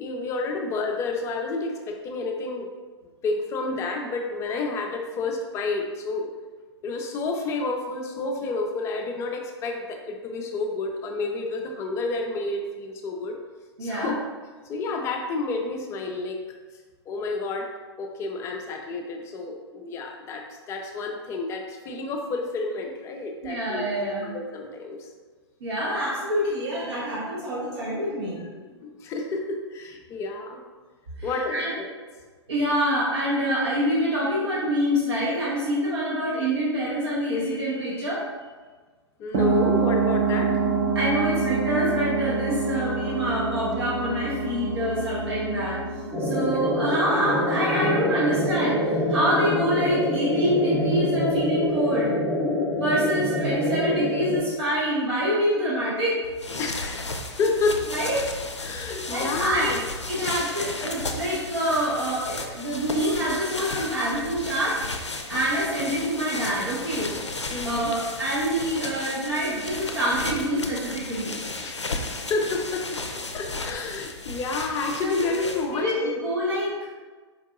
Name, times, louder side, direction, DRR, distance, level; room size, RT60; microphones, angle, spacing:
voice 1, 0.0-2.7 3.2-6.3 6.8-13.4 13.8-14.2 14.7-16.4 17.1-17.7 18.0-23.9 24.2-25.1 28.4-30.6 31.2-31.9 39.2-40.5 46.5-46.6 56.6-57.8 58.6-59.8 67.5-67.9 71.6-72.9 73.1-75.9, left 3 dB, 20° left, 2 dB, 0.4 m, -30 dB
voice 2, 13.8-14.1 23.4-24.3 25.6-28.4 31.2-31.7 32.5-38.3 40.9-45.8 46.2-52.1 52.8-56.2 57.9-58.3 59.1-59.7 60.1-64.8 65.3-67.1 67.6-71.3 75.0-75.4 75.7-76.9, equal, 65° right, -7 dB, 0.9 m, -26 dB
sound 1, 39.3-47.5, right 4 dB, 40° right, 0.6 m, -26 dB
sound 2, 46.1-54.4, left 1 dB, 5° right, 0.7 m, -25 dB
sound 3, 56.2-75.8, left 3 dB, 85° left, 0.4 m, -34 dB
4.6 x 2.6 x 2.4 m, 1.4 s
figure-of-eight pair, 105°, 15 cm